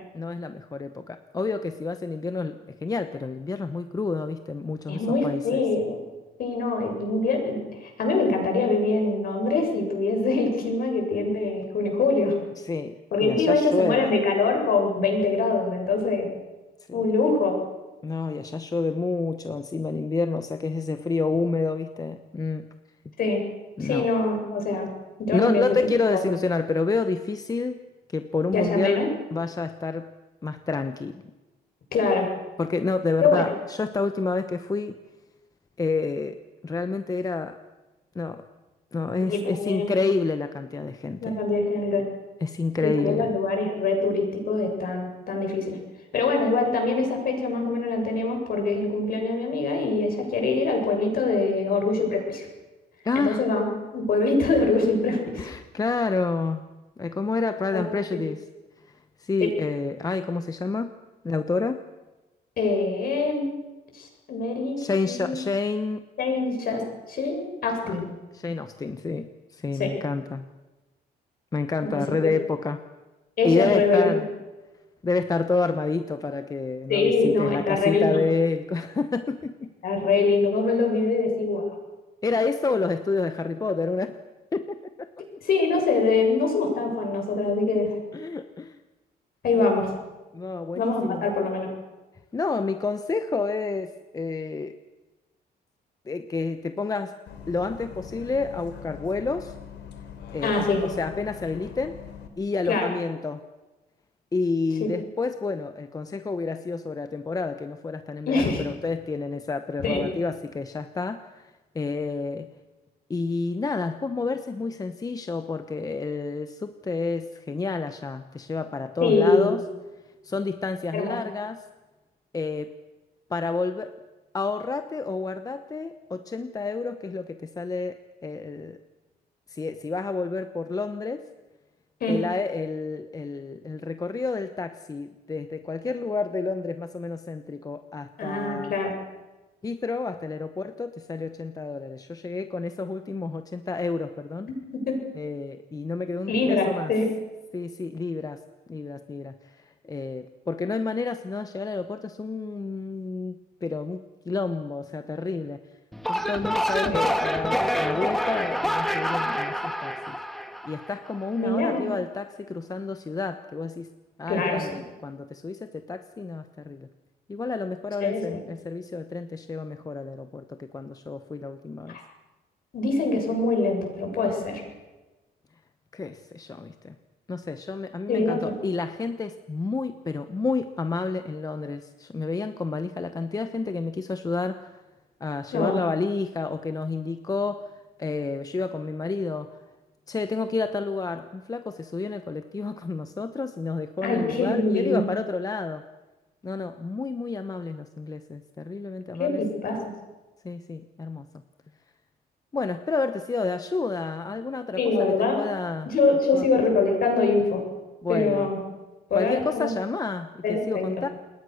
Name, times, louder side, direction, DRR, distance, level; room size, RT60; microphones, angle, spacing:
voice 1, 0.1-5.6 12.6-14.2 16.9-17.1 18.0-22.7 23.8-24.1 25.3-27.8 28.1-29.0 29.3-30.1 30.4-31.2 32.6-35.0 35.8-37.6 38.1-38.4 38.9-41.4 42.4-43.3 53.0-53.4 55.4-58.4 59.2-60.9 61.2-61.8 64.8-66.1 67.8-68.0 68.3-70.4 71.5-72.8 73.4-74.3 75.0-79.7 82.2-84.2 84.5-85.1 88.1-88.8 89.5-89.7 90.3-91.3 92.3-94.8 96.1-97.1 97.5-99.5 100.3-102.0 102.4-103.4 104.3-111.5 111.7-112.5 113.1-119.6 120.2-121.6 122.3-122.7 123.3-124.0 124.3-127.9 128.2-128.8 129.5-131.2 132.1-138.7 139.6-144.5 145.1-146.9 147.5-148.4 148.7-149.3 149.8-153.3 153.6-154.0 154.3-155.6 156.1-160.2 160.6-163.9 164.2-166.9 167.3-172.0 175.9-176.9 177.3-184.7 185.2-187.7 188.0-189.6 190.1-195.8 196.4-199.4 200.4-201.3 202.5-205.9 206.3-206.5 208.0-208.5 209.1-211.1, left 4 dB, 20° left, 9 dB, 0.9 m, -29 dB
voice 2, 4.9-6.0 6.4-12.4 13.1-16.3 16.9-17.5 23.2-23.4 23.8-24.9 25.2-25.6 26.1-26.3 28.5-29.1 31.9-32.3 33.2-33.5 39.2-39.9 41.2-42.0 42.8-45.8 46.1-52.5 53.1-53.7 53.9-55.5 57.7-57.8 58.1-58.2 62.6-63.5 63.9-64.8 65.1-65.4 66.2-66.8 67.1-68.1 69.8-69.9 71.8-72.0 73.4-74.1 76.9-78.2 79.8-81.6 85.4-87.9 89.4-89.9 90.8-91.7 100.4-100.8 102.7-102.9 104.8-104.9 108.3-108.7 109.8-110.0 119.0-119.5 120.9-121.2 132.0-132.2 138.2-138.9 144.7-145.0 146.3-147.1 156.8-157.0 161.4-161.9 164.3-164.8 168.0-168.4 171.9-172.0 172.7-174.6 178.1-178.5 185.5-185.8 194.0-195.0 199.2-199.8 204.8-205.4 205.9-207.6 208.1-208.6 209.1-209.7 210.4-211.0, left 3 dB, 60° left, 2 dB, 7.2 m, -24 dB
Bus, 97.3-102.3, left 7 dB, 85° left, 3.3 m, -42 dB
sound 1, 155.9-161.2, equal, ahead, 1.4 m, -27 dB
27.5 x 21.0 x 6.5 m, 1.1 s
cardioid pair, 145°, 17 cm